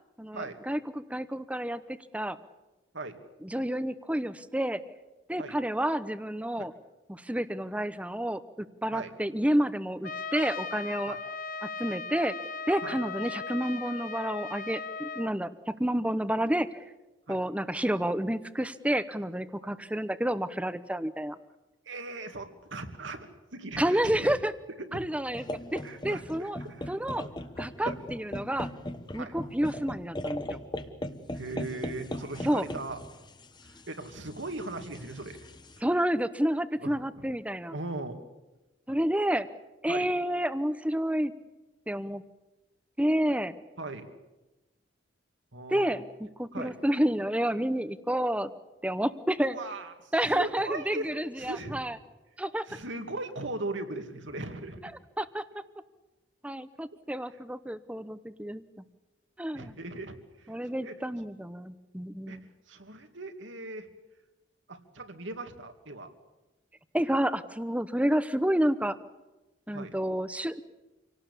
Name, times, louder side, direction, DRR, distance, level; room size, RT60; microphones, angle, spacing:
voice 1, 0.2-2.4 3.4-4.8 5.3-6.7 7.1-11.1 11.8-12.3 12.7-15.5 15.8-16.7 17.3-21.4 23.8-24.5 24.9-25.5 25.7-26.6 26.9-27.3 27.6-28.7 29.1-30.6 32.4-32.7 35.8-37.8 38.9-39.5 39.8-41.3 41.9-42.2 43.0-43.5 45.7-48.5 48.8-49.6 50.1-52.0 52.4-52.6 55.2-55.4 56.4-58.6 59.4-59.7 60.5-62.5 66.9-69.0 69.7-70.6, right 1 dB, 5° right, 13 dB, 0.9 m, -29 dB
Trumpet, 10.0-15.3, left 4 dB, 45° left, 0.9 m, -37 dB
voice 2, 21.9-24.3 24.9-25.0 25.8-27.0 27.2-27.3 27.8-28.0 29.2-29.4 31.3-33.0 33.6-35.4 36.8-37.3 37.7-38.2 39.9-40.1 43.8-44.1 45.5-46.0 46.5-46.8 49.4-51.8 52.7-54.8 59.5-61.0 62.3-62.4 62.7-63.9 64.7-66.1 69.7-69.9, right 2 dB, 75° right, 6 dB, 2.5 m, -39 dB
sound 1, 25.3-35.8, left 1 dB, 25° left, 1.3 m, -39 dB
27.0 x 18.0 x 8.5 m, 1.1 s
head